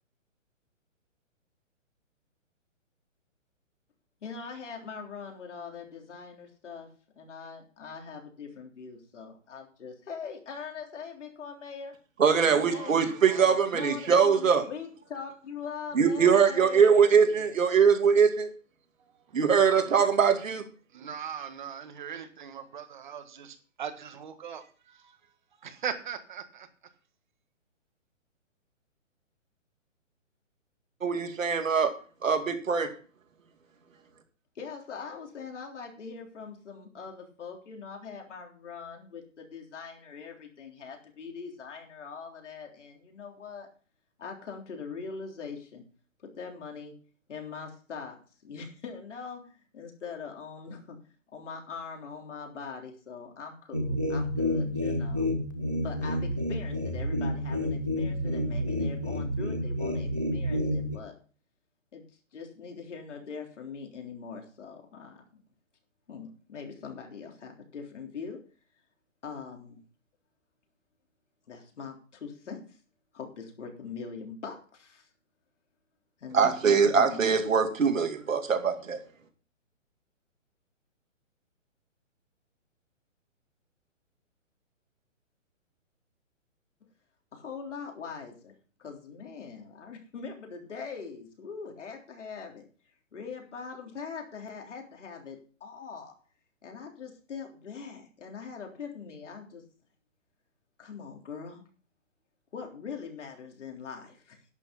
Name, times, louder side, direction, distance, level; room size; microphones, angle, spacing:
voice 1, 4.2-11.9 12.5-13.0 13.7-17.5 34.6-43.7 44.2-45.8 46.2-46.9 47.3-51.0 51.3-55.3 55.8-61.2 61.9-62.0 62.3-65.2 66.1-68.4 69.2-69.8 71.5-72.8 73.1-75.1 76.2-76.6 76.9-77.2 87.3-92.6 93.1-96.1 96.6-99.6 100.8-101.6 102.5-104.4, left 5 dB, 65° left, 3.6 m, -42 dB
voice 2, 12.2-14.6 15.9-18.5 19.3-20.7 31.0-31.9 32.2-32.9 76.3-79.0, right 6 dB, 75° right, 2.6 m, -22 dB
voice 3, 12.7-13.6 19.6-20.0 20.9-25.2 25.6-26.7, right 8 dB, 35° right, 1.5 m, -40 dB
sound 1, 53.7-61.0, left 1 dB, 15° right, 0.4 m, -29 dB
11.0 x 7.7 x 5.6 m
hypercardioid pair, 170°, 39 cm